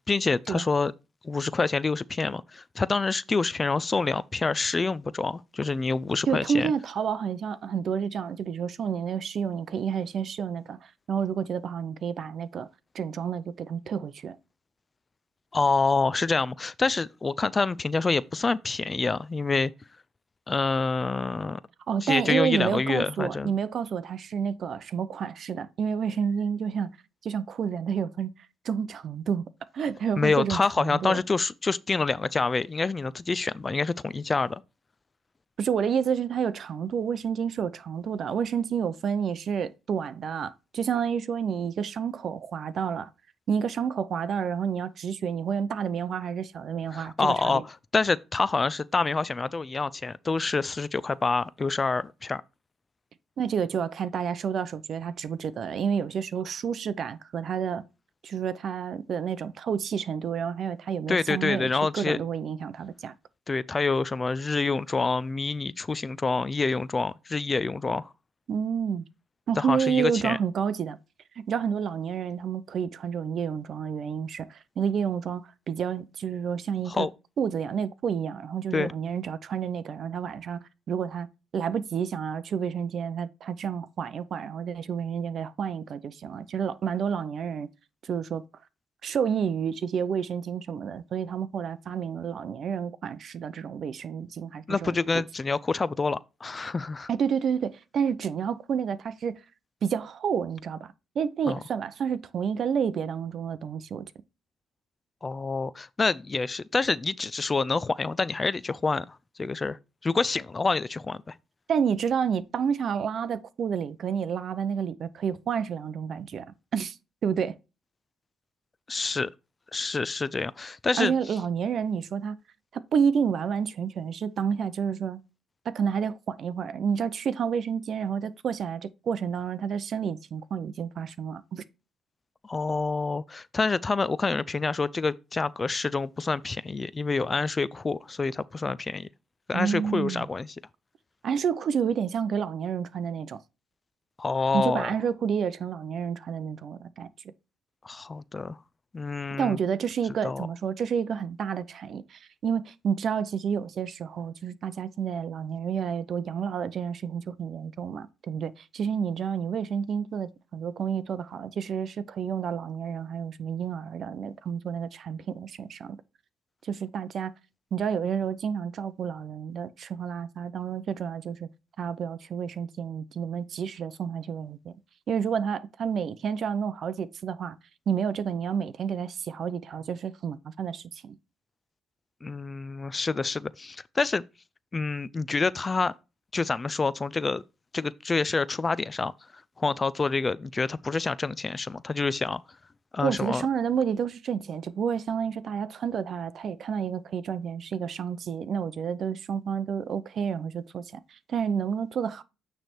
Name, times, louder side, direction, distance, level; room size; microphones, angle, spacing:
voice 1, 0.1-0.9 1.2-6.7 15.5-19.7 20.5-21.6 22.0-23.5 30.2-34.6 46.9-52.4 61.1-62.2 63.5-68.1 69.6-70.4 76.9-77.1 78.7-78.9 94.7-97.1 101.5-101.6 105.2-109.8 110.0-111.3 118.9-119.3 119.7-121.1 132.4-139.1 139.5-140.5 144.2-144.9 147.8-148.6 148.9-149.6 150.2-150.5 182.2-184.2 184.7-185.9 186.3-187.4 187.7-189.1 189.6-192.4 192.9-193.5, left 4 dB, 30° left, 0.3 m, -27 dB
voice 2, 6.3-12.7 12.9-14.4 21.9-26.9 27.2-28.3 28.6-29.5 29.7-31.2 35.6-43.1 43.5-47.6 53.4-57.8 58.2-63.1 68.5-69.1 69.5-71.0 71.4-77.1 77.4-80.6 80.9-81.3 81.5-87.7 88.0-88.4 89.0-95.0 97.1-99.4 99.8-104.1 111.7-117.0 117.2-117.6 121.0-122.4 122.7-125.2 125.7-131.6 139.5-140.3 141.2-143.4 144.5-147.1 149.4-166.0 166.6-167.3 167.7-171.5 171.8-174.7 175.1-177.6 177.9-181.2 193.0-202.2, right 7 dB, 60° right, 0.6 m, -30 dB
9.0 x 3.3 x 4.4 m
cardioid pair, 90°, 0 cm